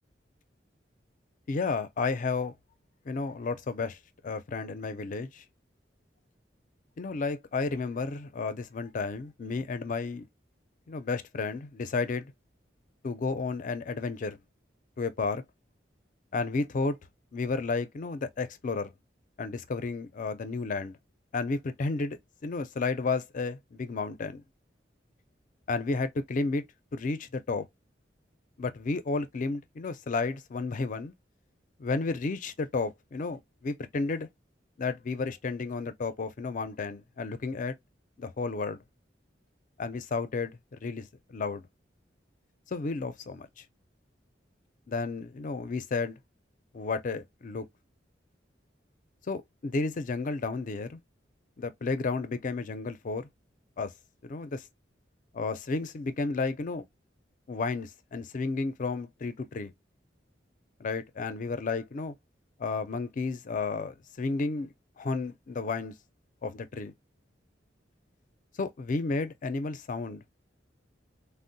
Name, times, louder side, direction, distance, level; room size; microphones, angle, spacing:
voice 1, 1.5-2.5 3.1-4.0 4.2-5.4 7.0-10.3 10.9-12.3 13.0-14.4 15.0-15.4 16.3-17.0 17.3-18.9 19.4-21.0 21.3-22.2 22.4-24.4 25.7-26.6 26.9-27.7 28.6-31.1 31.8-34.3 34.8-37.8 38.2-38.8 39.8-41.6 42.7-43.6 44.9-46.2 46.7-47.7 49.3-51.0 51.6-53.3 53.8-53.9 54.2-54.6 55.3-56.8 57.5-59.7 60.8-62.1 62.6-65.9 66.4-66.9 68.6-70.2, left 4 dB, 45° left, 0.4 m, -32 dB
3.6 x 2.0 x 2.6 m
head